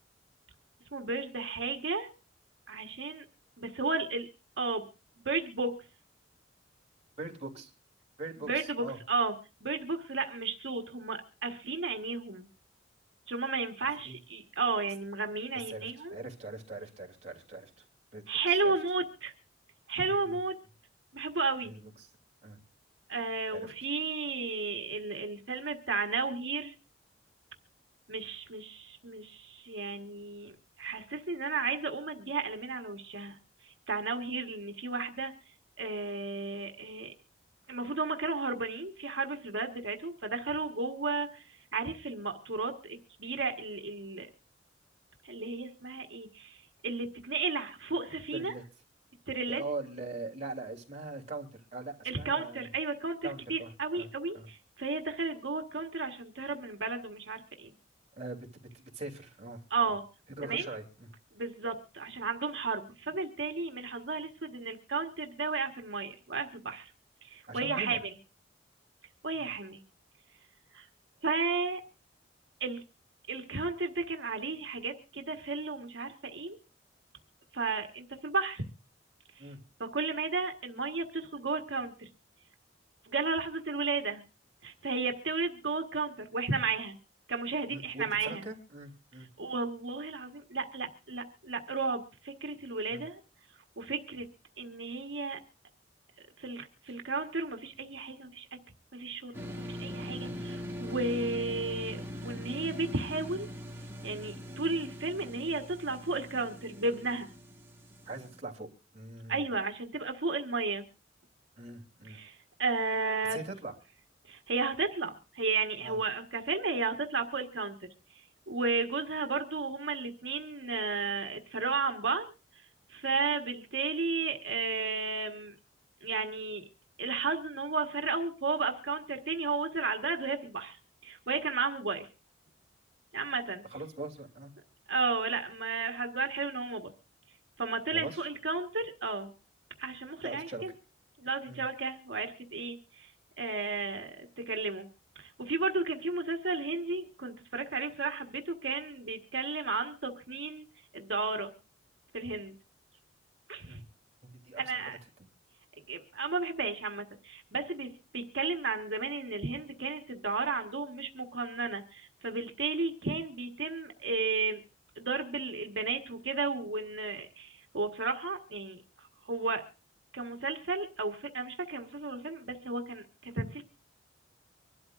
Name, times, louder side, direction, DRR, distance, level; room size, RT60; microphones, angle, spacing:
voice 1, 0.9-2.1 2.7-3.2 3.6-4.3 4.6-4.9 5.2-5.7 8.5-9.3 9.6-12.5 13.3-16.2 18.3-19.3 19.9-20.5 21.1-21.7 23.1-26.7 28.1-35.3 35.8-37.1 37.7-44.3 45.2-48.5 49.3-49.6 52.0-57.7 59.7-60.0 60.4-60.7 61.3-66.9 67.2-68.1 69.2-69.8 70.7-70.9 71.2-71.8 72.6-72.8 73.3-76.6 77.5-78.6 79.3-79.4 79.8-82.1 83.0-84.2 84.6-87.0 87.3-88.4 89.4-93.2 93.8-94.3 94.6-95.4 96.4-98.5 98.9-103.5 104.0-107.3 109.3-110.8 112.1-113.4 114.3-117.7 118.5-122.3 122.9-125.5 126.0-126.7 127.0-130.8 131.0-132.1 133.1-133.6 134.9-136.9 137.6-139.3 139.8-140.7 141.2-144.9 145.2-150.6 150.9-151.5 152.1-152.6 153.5-153.8 154.6-155.0 155.9-164.6 165.0-169.6 170.1-173.6, right 4 dB, 90° right, 5 dB, 1.4 m, -33 dB
voice 2, 7.2-7.7 8.2-9.0 14.0-14.2 15.7-17.8 18.1-18.8 19.9-20.4 21.6-21.8 22.4-22.6 23.5-23.7 48.3-48.6 49.5-52.7 53.2-54.1 54.3-54.5 58.2-58.5 58.7-60.0 60.4-61.1 67.5-68.0 69.4-69.5 79.4-79.6 87.7-89.3 92.9-93.0 100.2-100.4 108.0-108.7 108.9-109.5 111.6-112.2 113.3-113.7 115.8-116.0 133.7-134.5 137.9-138.2 140.2-140.6 141.5-141.6 153.7-153.8 154.2-154.6, right 2 dB, 40° right, 1 dB, 3.0 m, -42 dB
sound 1, 99.3-108.4, equal, 15° right, 2.2 m, -42 dB
25.0 x 12.5 x 2.5 m, 0.32 s
head